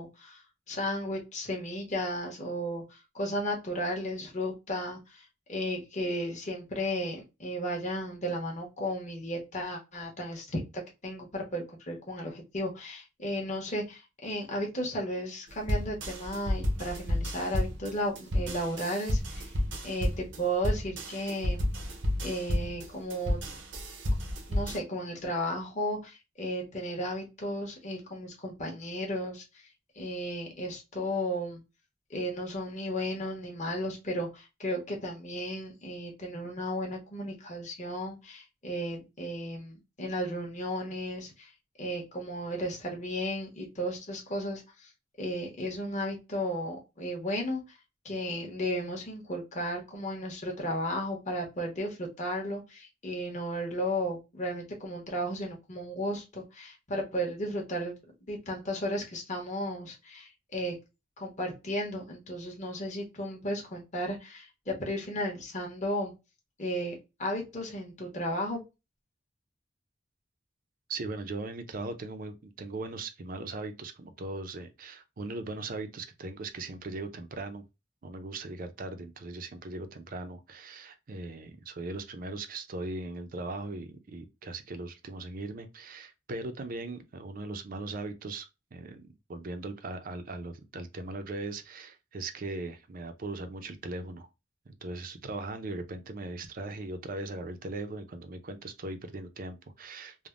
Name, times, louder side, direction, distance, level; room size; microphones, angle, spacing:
voice 1, 0.0-10.6 11.0-19.5 19.8-21.6 22.2-23.4 24.5-29.7 29.9-31.6 32.1-41.5 41.8-44.9 45.2-47.6 48.0-57.9 58.2-60.8 61.2-66.1 66.6-68.6, equal, 40° left, 1.1 m, -34 dB
sound 1, 15.7-24.8, left 1 dB, 75° right, 0.8 m, -31 dB
voice 2, 70.9-77.6 78.0-94.3 94.7-100.3, right 2 dB, 50° right, 0.5 m, -39 dB
3.4 x 2.1 x 2.4 m
head